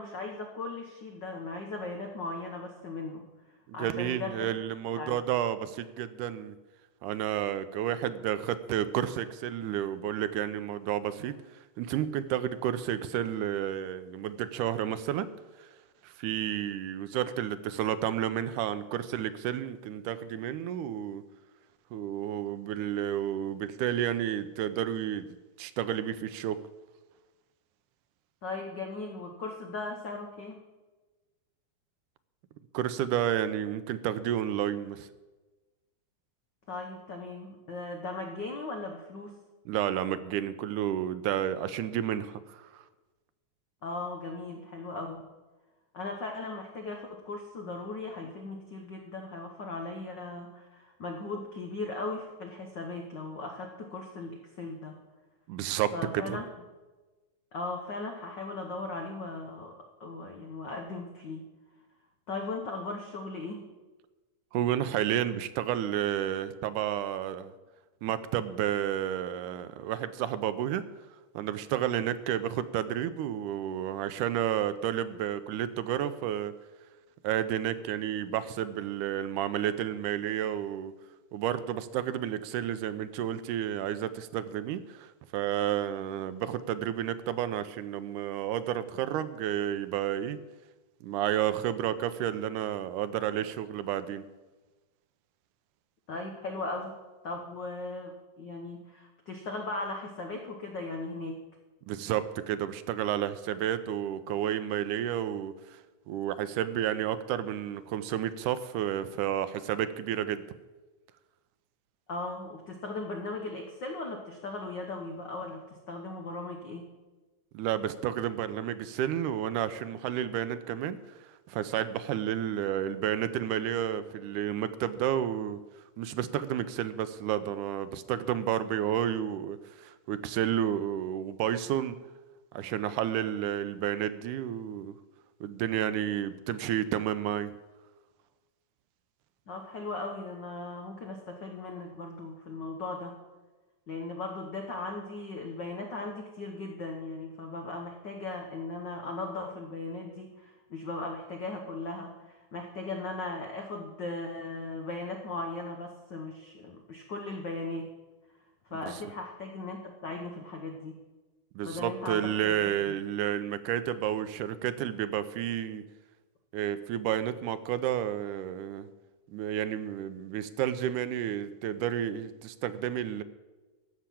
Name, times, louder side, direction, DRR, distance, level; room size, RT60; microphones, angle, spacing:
voice 1, 0.0-3.2 3.7-4.5 5.0-5.2 28.4-30.6 36.7-39.4 43.8-45.2 45.9-55.0 55.9-56.4 57.5-61.5 62.3-63.6 80.4-80.5 96.1-96.9 97.2-101.4 112.1-116.9 139.5-143.2 143.9-157.9 158.6-161.0 161.6-162.5 162.9-163.0, left 3 dB, 85° left, 3 dB, 0.9 m, -38 dB
voice 2, 3.7-6.6 7.0-11.3 11.8-15.3 15.6-15.7 16.0-21.2 21.9-25.3 25.6-26.6 32.7-35.1 39.7-42.8 55.5-56.4 64.5-67.5 68.0-70.9 71.4-76.5 77.2-80.9 81.3-90.4 91.0-94.2 101.9-105.8 106.1-110.4 117.5-125.6 126.0-132.0 132.5-135.0 135.4-137.5 158.9-159.0 161.6-165.9 166.5-168.9 169.3-173.2, right 11 dB, 80° right, 13 dB, 2.0 m, -31 dB
13.5 x 6.0 x 8.4 m, 1.2 s
omnidirectional pair, 3.7 m